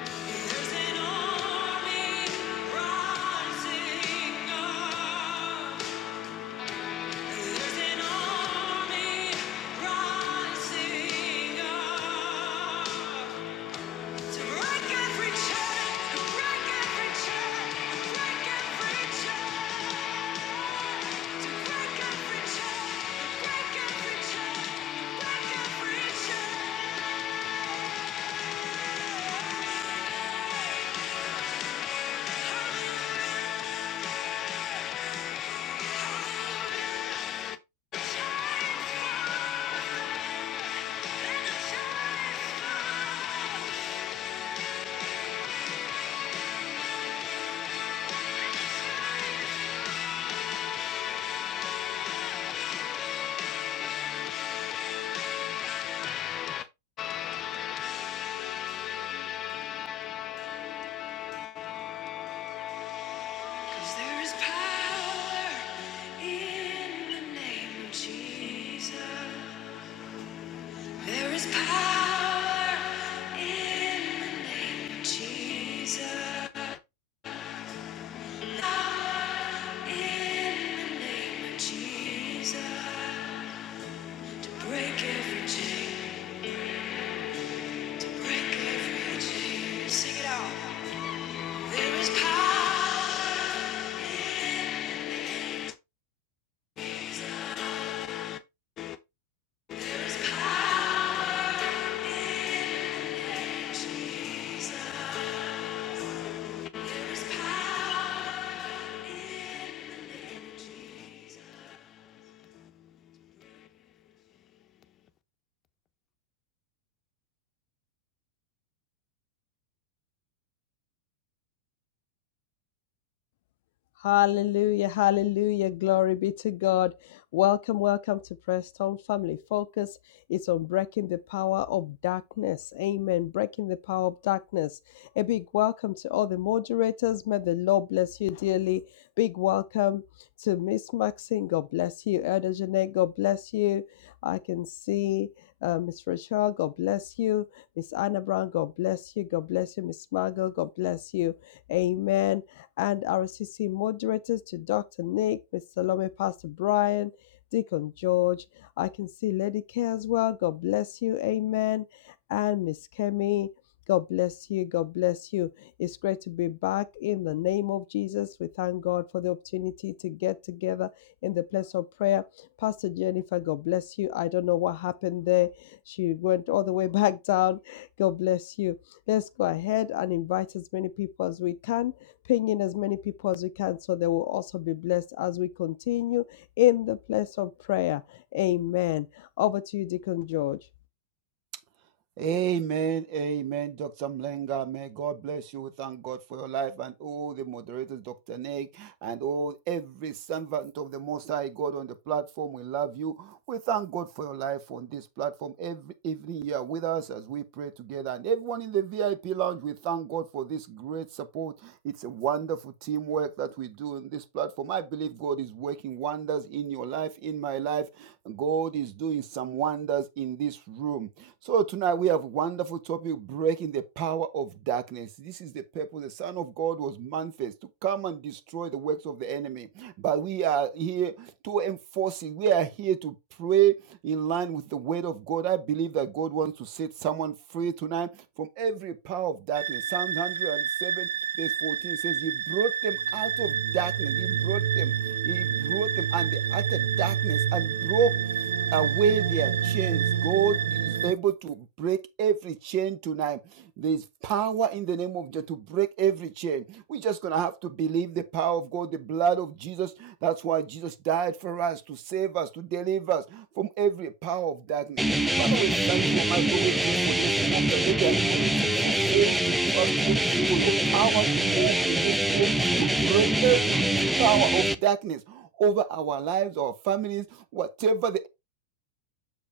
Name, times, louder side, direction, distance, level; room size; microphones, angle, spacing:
voice 1, 0.0-37.6 37.9-56.7 57.0-76.8 77.2-95.8 96.8-98.4 98.8-99.0 99.7-113.7, left 11 dB, 30° left, 0.8 m, -33 dB
voice 2, 124.0-128.2 128.5-129.9 130.3-138.8 139.2-140.0 140.4-145.3 145.6-147.4 147.8-151.3 151.7-157.1 157.5-158.4 158.8-163.5 163.9-170.9 171.2-178.8 179.1-181.9 182.3-186.3 186.6-190.6, left 15 dB, 65° left, 0.5 m, -27 dB
voice 3, 192.2-227.5 227.8-238.1 238.4-241.1 241.4-248.1 248.7-265.1 265.4-270.2 270.5-273.9 274.2-278.3, right 8 dB, 50° right, 1.1 m, -29 dB
sound 1, 239.6-251.1, right 9 dB, 85° right, 0.4 m, -28 dB
sound 2, 265.0-274.8, right 1 dB, 5° right, 0.5 m, -24 dB
7.2 x 5.0 x 3.4 m
supercardioid pair, 130°, 0 cm